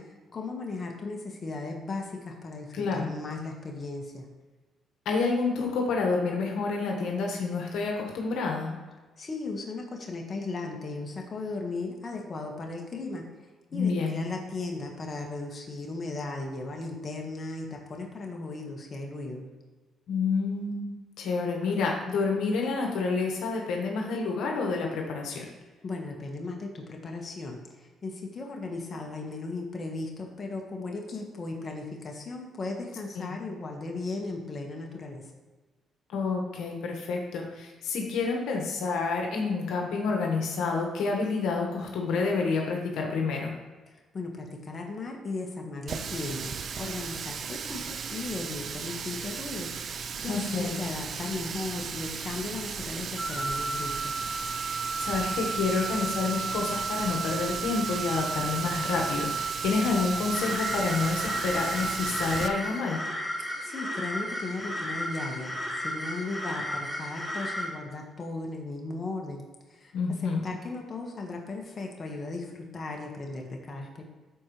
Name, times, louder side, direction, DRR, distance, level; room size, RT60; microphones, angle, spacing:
voice 1, 0.0-4.3 9.2-13.2 13.7-19.4 25.8-35.2 43.9-46.5 46.8-49.9 50.2-54.0 63.6-69.4 69.7-69.9 70.2-74.0, left 3 dB, 40° left, 1 dB, 1.5 m, -36 dB
voice 2, 2.7-3.1 5.0-8.8 13.7-14.3 20.1-20.9 21.2-25.5 33.1-33.3 36.1-43.5 50.3-50.8 54.6-63.0 69.9-70.5, left 4 dB, 80° left, 1 dB, 1.4 m, -29 dB
Water tap faucet, 45.9-62.5, right 6 dB, 55° right, 0.5 m, -36 dB
sound 1, 53.2-62.8, right 4 dB, 10° right, 1.4 m, -34 dB
sound 2, 60.3-67.7, left 1 dB, 10° left, 1.7 m, -34 dB
13.0 x 4.5 x 3.2 m, 1.3 s
cardioid pair, 90°, 0 cm